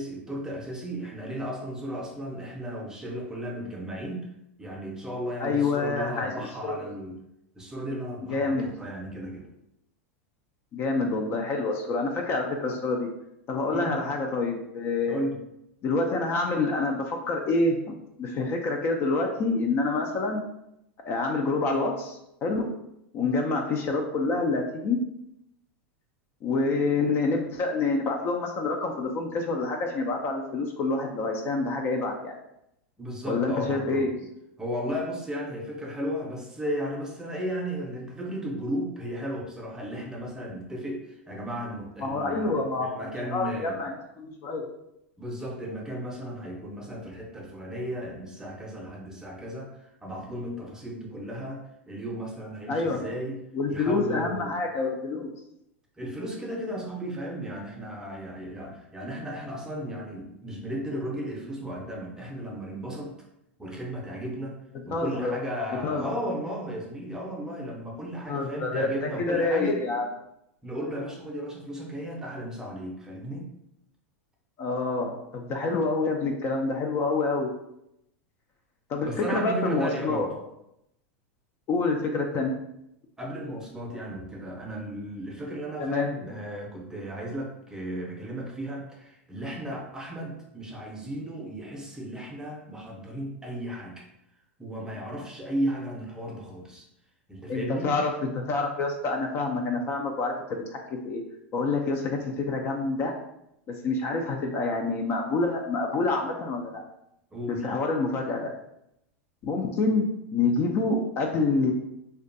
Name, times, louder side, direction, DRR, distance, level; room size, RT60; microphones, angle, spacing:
voice 1, 0.0-4.3 4.6-7.2 7.6-9.5 13.7-14.0 15.1-15.4 33.0-34.1 34.6-42.5 42.8-43.8 45.2-53.4 53.7-54.5 56.0-63.1 63.6-64.6 64.8-69.8 70.6-73.5 79.0-80.3 83.2-94.1 94.6-96.8 97.3-97.9 107.3-107.7, equal, 10° right, -1 dB, 0.6 m, -35 dB
voice 2, 5.4-6.3 6.6-6.8 8.2-8.6 10.7-13.1 13.5-15.2 15.8-20.4 21.0-22.7 23.1-25.0 26.4-32.3 33.3-34.2 42.0-42.9 43.2-44.7 52.7-53.1 53.5-55.3 64.9-65.4 65.8-66.3 68.3-70.1 74.6-77.5 78.9-80.3 81.7-82.5 85.8-86.1 97.5-100.6 101.0-101.2 101.5-103.1 103.8-106.8 107.4-108.6 109.4-110.1 110.3-111.7, left 3 dB, 40° left, 2 dB, 0.4 m, -27 dB
2.5 x 2.2 x 2.5 m, 0.81 s
hypercardioid pair, 105°, 7 cm